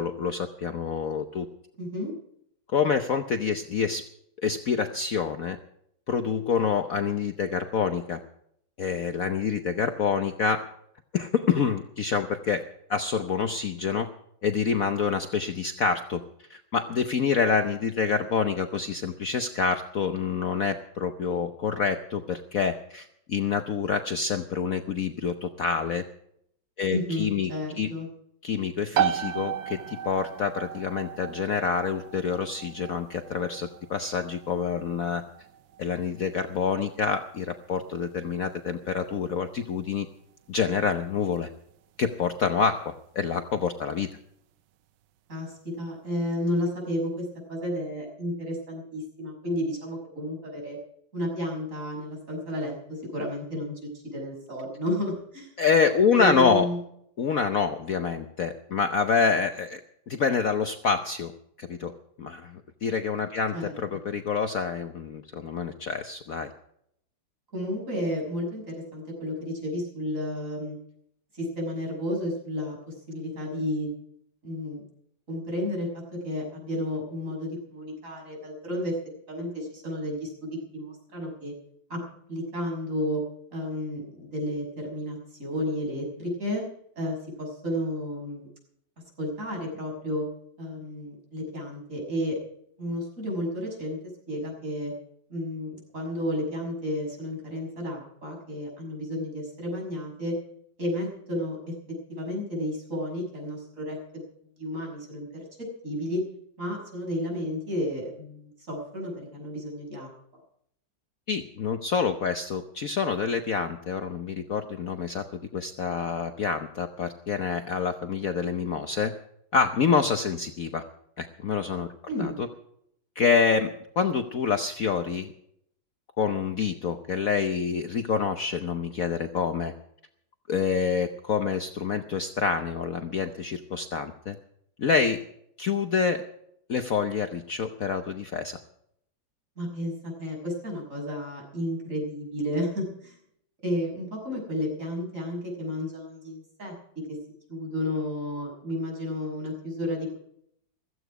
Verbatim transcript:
Lo lo sappiamo tutti. Mh-mh. Come fonte di es di es espirazione producono anidride carbonica, e l'anidride carbonica diciamo perché assorbono ossigeno e di rimando è una specie di scarto, ma definire l'anidride carbonica così semplice scarto non è proprio corretto perché in natura c'è sempre un equilibrio totale, ehm, Mh-mh, chimi chi certo. chimico e fisico che ti porta praticamente a generare ulteriore ossigeno anche attraverso altri passaggi come un ehm, l'anidride carbonica in rapporto a determinate temperature o altitudini genera le nuvole che portano acqua e l'acqua porta la vita. Caspita, ehm, non la sapevo questa cosa ed è interessantissima. Quindi diciamo che comunque avere una pianta nella stanza da letto sicuramente non ci uccide nel sonno. Ehm, una Ehm no, una no ovviamente, ma ave e e dipende dallo spazio, capito, ma dire che una pianta è proprio Certo. pericolosa è un secondo me un eccesso, dai. Comunque molto interessante quello che dicevi sul, mhmm, sistema nervoso e sulla possibilità di, mhmm, comprendere il fatto che abbiano un modo di comunicare. D'altronde effettivamente ci sono degli studi che dimostrano che applicando, uhm, delle terminazioni elettriche, uhm, si possono, mhmm, ascoltare proprio, uhm, le piante e uno studio molto recente spiega che, mhmm, quando le piante sono in carenza d'acqua, che hanno bisogno di essere bagnate, emettono effettivamente dei suoni che al nostro orecchio di umani sono impercettibili, ma sono dei lamenti e, mhmm, soffrono perché hanno bisogno di acqua. Sì, non solo questo, ci sono delle piante, ora non mi ricordo il nome esatto di questa pianta, appartiene alla famiglia delle mimose ah, mimosa sensitiva, ecco me lo sono Mh. ricordato, che quando tu la sfiori con un dito che lei riconosce, non mi chiedere come, ehm, come strumento estraneo all'ambiente circostante, lei chiude le foglie a riccio per autodifesa. Ma pensa te, questa è una cosa incredibile. Ehm, un po' come quelle piante anche che mangiano gli insetti che si chiudono, mi immagino una chiusura di que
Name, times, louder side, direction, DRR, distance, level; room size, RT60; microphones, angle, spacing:
voice 1, 0.0-1.5 2.7-4.0 4.4-5.6 6.1-8.2 8.8-10.6 11.1-12.6 12.9-14.1 14.4-16.2 16.5-26.0 26.8-27.5 27.8-27.9 28.4-35.2 35.8-40.1 40.5-41.5 42.0-44.1 55.6-56.7 57.2-59.8 60.1-61.3 61.6-61.9 62.2-66.5 111.3-115.2 115.5-119.1 119.5-120.8 121.2-121.9 122.2-122.5 123.2-125.3 126.2-129.7 130.5-134.4 134.8-135.2 135.6-136.2 136.7-138.6, left 6 dB, 55° left, 7 dB, 1.1 m, -27 dB
voice 2, 1.8-2.1 26.9-28.1 45.3-50.8 51.1-55.5 56.1-56.8 63.5-63.7 67.5-70.8 71.3-73.9 74.4-74.9 75.3-78.9 79.3-81.5 81.9-82.0 82.3-83.2 83.5-86.6 86.9-88.5 89.2-90.3 90.6-92.4 92.8-94.0 94.3-94.9 95.3-100.4 100.8-104.2 104.6-105.4 105.8-106.2 106.6-110.1 122.1-122.4 139.6-143.2 143.6-146.7 147.1-147.2 147.5-150.2, left 1 dB, 40° right, 0 dB, 6.7 m, -32 dB
sound 1, 28.9-43.4, right 10 dB, 90° right, 1.5 m, -36 dB
16.0 x 14.5 x 4.8 m, 0.71 s
omnidirectional pair, 2.1 m